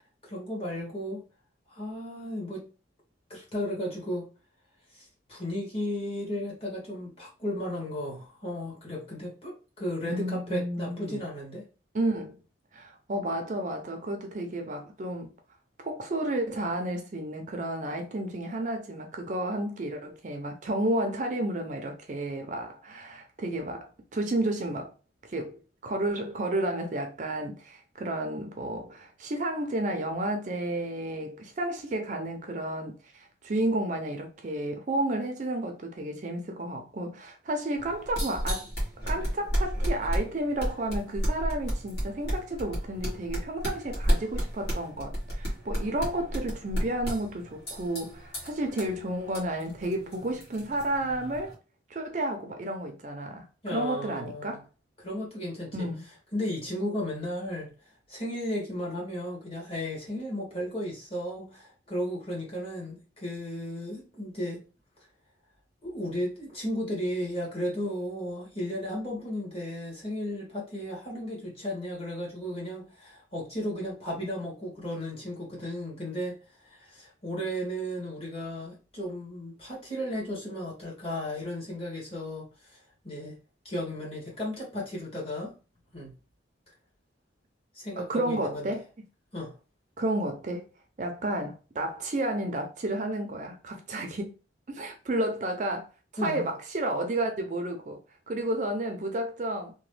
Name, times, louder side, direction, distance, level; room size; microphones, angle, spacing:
voice 1, 0.2-1.2 1.7-2.6 3.3-4.2 4.9-11.6 53.6-54.6 55.0-55.9 56.3-57.7 58.1-64.6 65.8-76.3 76.6-83.4 83.6-85.5 85.9-86.1 87.7-88.7 89.3-89.5 96.2-96.5, equal, 30° left, 1.3 m, -34 dB
voice 2, 10.1-11.2 11.9-12.4 12.7-15.3 15.8-24.9 25.3-38.7 39.1-51.5 51.9-54.6 55.7-56.0 88.0-88.8 90.0-90.7 91.0-94.3 94.7-95.9 96.2-98.0 98.3-99.7, right 1 dB, 40° right, 0.4 m, -31 dB
sound 1, 37.8-51.5, equal, 55° left, 1.6 m, -32 dB
2.9 x 2.1 x 3.1 m
head